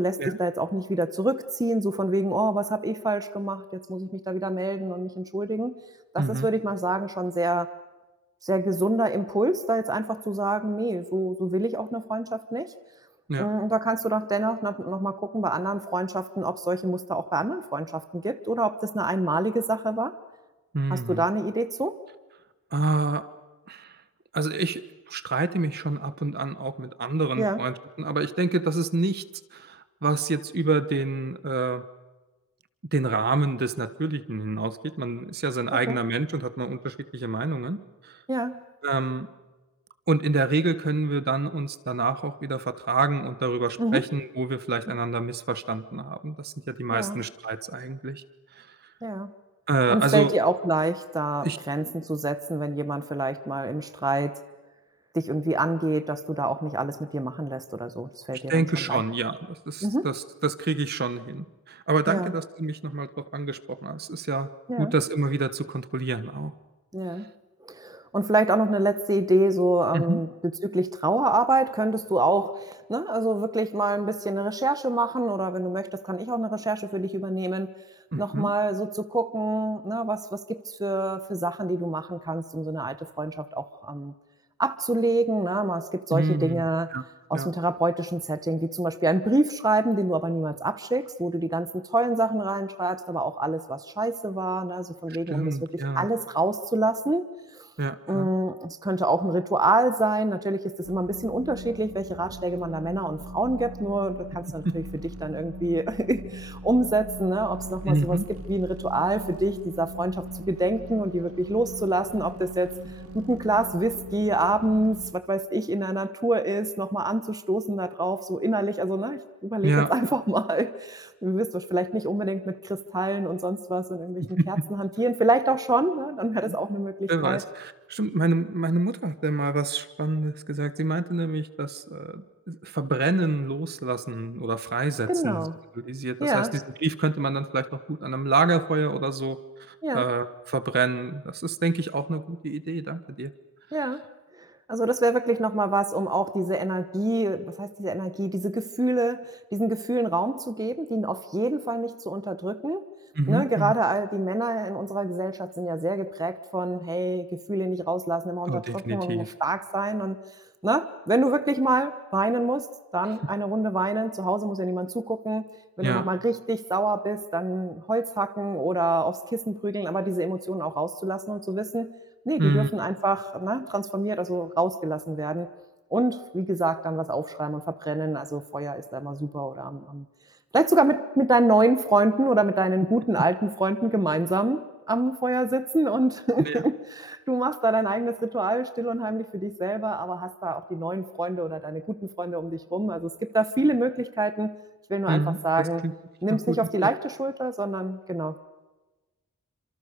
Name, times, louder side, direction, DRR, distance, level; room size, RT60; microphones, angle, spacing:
voice 1, 0.0-5.7 6.1-7.7 8.4-12.7 13.4-20.1 20.9-22.0 27.4-27.6 35.7-36.0 38.3-38.6 43.8-44.0 46.9-47.2 49.0-49.3 49.9-54.3 55.1-59.0 59.8-60.1 62.1-62.3 64.7-64.9 66.9-67.3 67.6-77.7 78.2-84.1 84.6-86.9 87.3-95.7 95.9-97.2 97.5-97.7 98.1-104.8 105.2-108.2 108.5-112.7 113.1-127.4 135.1-135.6 136.2-136.5 139.8-140.1 143.7-144.0 144.4-152.8 153.3-160.2 160.6-162.7 162.9-165.5 165.8-171.9 172.2-175.5 175.9-180.0 180.5-194.5 194.9-195.8 196.2-198.4, right 2 dB, 15° right, 12 dB, 1.1 m, -26 dB
voice 2, 20.7-21.2 22.7-23.2 23.7-24.0 24.3-24.8 25.1-29.2 29.5-31.8 32.9-37.8 38.0-38.2 38.8-39.3 40.1-48.2 48.6-48.7 49.7-50.3 51.4-51.6 58.3-64.5 64.8-66.5 69.9-70.2 78.1-78.5 86.1-86.6 86.9-87.0 87.3-87.5 95.1-96.1 97.8-98.3 104.6-104.7 107.9-108.3 119.6-119.9 124.4-124.6 126.4-126.6 127.1-135.5 135.7-139.4 139.7-143.3 153.2-153.7 158.5-159.3 165.8-166.1 172.4-172.7 186.4-186.6 195.1-195.9 196.3-196.9, right 3 dB, 45° right, 14 dB, 1.2 m, -27 dB
sound 1, 100.8-115.1, right 1 dB, 75° right, 2.2 m, -40 dB
29.5 x 26.5 x 6.7 m, 1.1 s
head